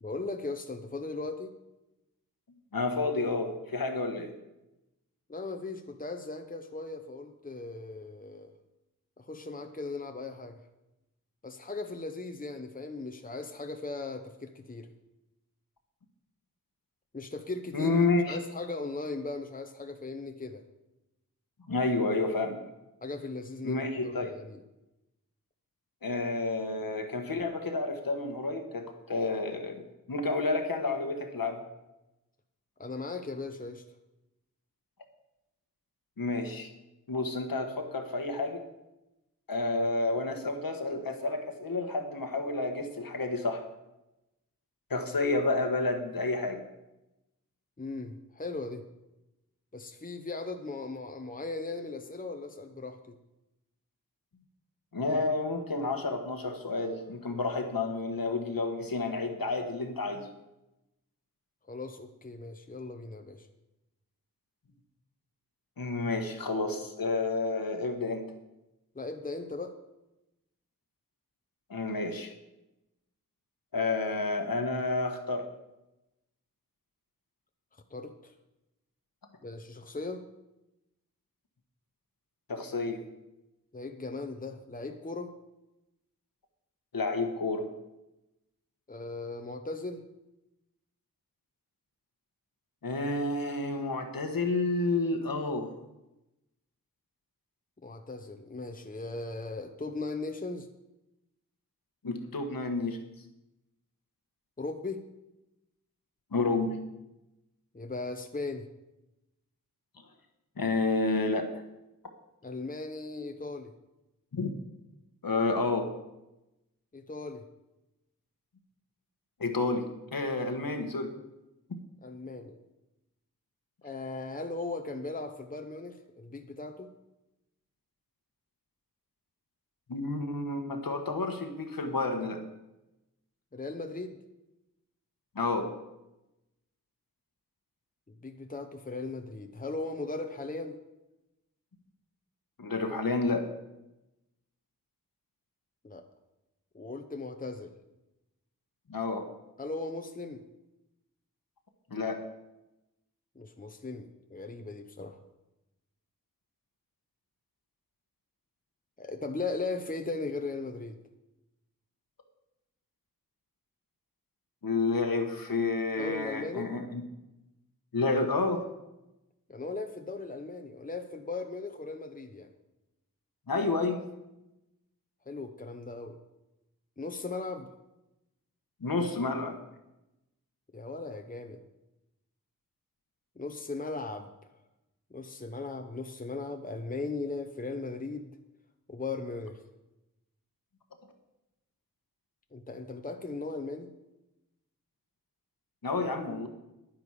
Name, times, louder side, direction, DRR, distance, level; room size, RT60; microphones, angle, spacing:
voice 1, 0.0-1.5 5.3-8.5 9.2-10.6 11.4-14.9 17.1-18.0 18.3-20.6 23.0-24.6 32.8-33.8 47.8-48.8 49.7-53.2 61.7-63.5 68.9-69.7 77.7-78.3 79.4-80.2 83.7-85.3 88.9-90.0 97.8-100.7 104.6-105.0 107.7-108.7 112.4-113.7 116.9-117.4 122.0-122.6 123.8-126.9 133.5-134.2 138.2-140.8 145.8-146.0 146.7-147.7 149.6-150.4 153.3-155.2 159.0-161.0 166.0-166.7 169.5-172.5 175.3-176.2 177.0-177.7 180.7-181.6 183.4-184.3 185.1-188.3 188.9-189.6 192.5-193.9, left 3 dB, 25° left, 5 dB, 0.9 m, -38 dB
voice 2, 2.7-4.3 17.7-18.4 21.7-22.6 23.6-24.4 26.0-29.8 30.1-31.6 36.2-36.7 37.1-38.6 39.5-43.6 44.9-46.6 54.9-60.3 65.8-68.2 71.7-72.3 73.7-75.5 82.5-83.0 86.9-87.6 92.8-95.7 102.0-103.0 106.3-106.8 110.6-111.5 114.3-114.5 115.2-115.9 119.4-121.1 121.7-121.8 129.9-132.4 135.3-135.7 142.6-143.5 148.9-149.3 151.9-152.2 164.6-167.0 167.9-168.6 173.5-174.0 178.8-179.6 195.8-196.5, left 3 dB, 80° left, 5 dB, 1.4 m, -30 dB
10.5 x 9.7 x 4.8 m, 0.94 s
wide cardioid pair, 50°, 34 cm